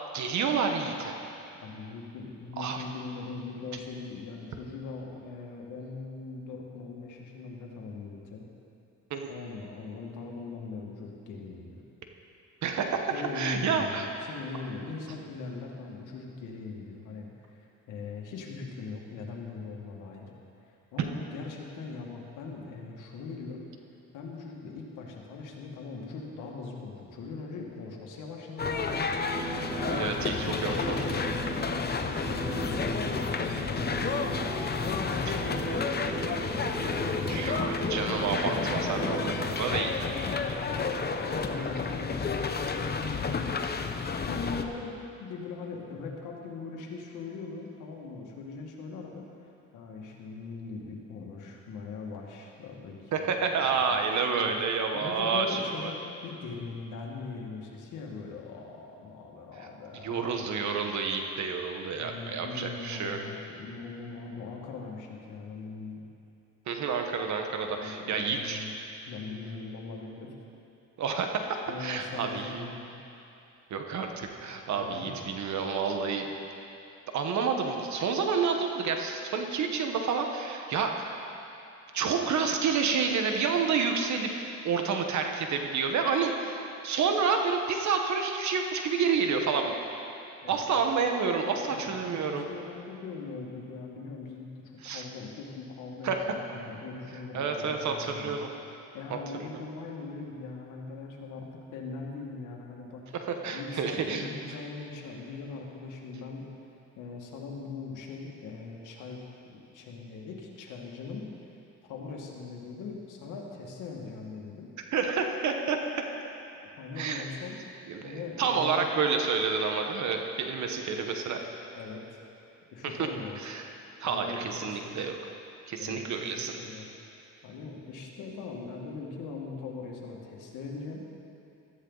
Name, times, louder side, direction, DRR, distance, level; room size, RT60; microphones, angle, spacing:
voice 1, 0.1-1.2 2.6-2.8 9.1-9.3 12.6-13.0 13.3-14.1 29.8-31.0 31.2-31.3 35.3-35.4 37.3-40.0 41.5-41.6 53.1-55.9 60.0-63.2 66.7-68.7 71.0-71.4 71.8-72.7 73.7-76.3 77.1-81.2 81.9-84.3 84.6-86.6 86.8-89.7 90.5-92.5 94.8-95.0 96.0-96.3 97.3-98.5 99.1-99.2 103.3-104.3 114.9-115.8 117.0-117.2 117.9-121.4 122.8-123.1 123.4-123.6 124.0-125.1 125.7-126.5, right 5 dB, 70° right, 4 dB, 1.3 m, -29 dB
voice 2, 1.6-8.5 9.3-11.8 13.1-20.3 20.6-23.6 24.1-29.1 29.4-30.0 30.4-37.7 40.0-40.9 41.2-49.3 49.7-53.8 54.4-54.6 54.9-60.3 62.0-66.0 67.6-68.7 69.0-70.4 71.7-73.0 74.7-75.2 90.4-90.7 91.6-98.4 98.9-106.5 107.0-111.5 111.9-114.7 116.6-117.6 118.0-119.1 121.8-122.2 122.7-123.5 124.0-125.0 125.8-131.0, left 4 dB, 90° left, -1 dB, 2.1 m, -41 dB
sound 1, 28.6-44.6, left 5 dB, 35° left, 0.9 m, -31 dB
sound 2, 28.7-41.4, right 2 dB, 15° right, 3.8 m, -37 dB
17.0 x 13.5 x 4.0 m, 2.8 s
cardioid pair, 90°, 30 cm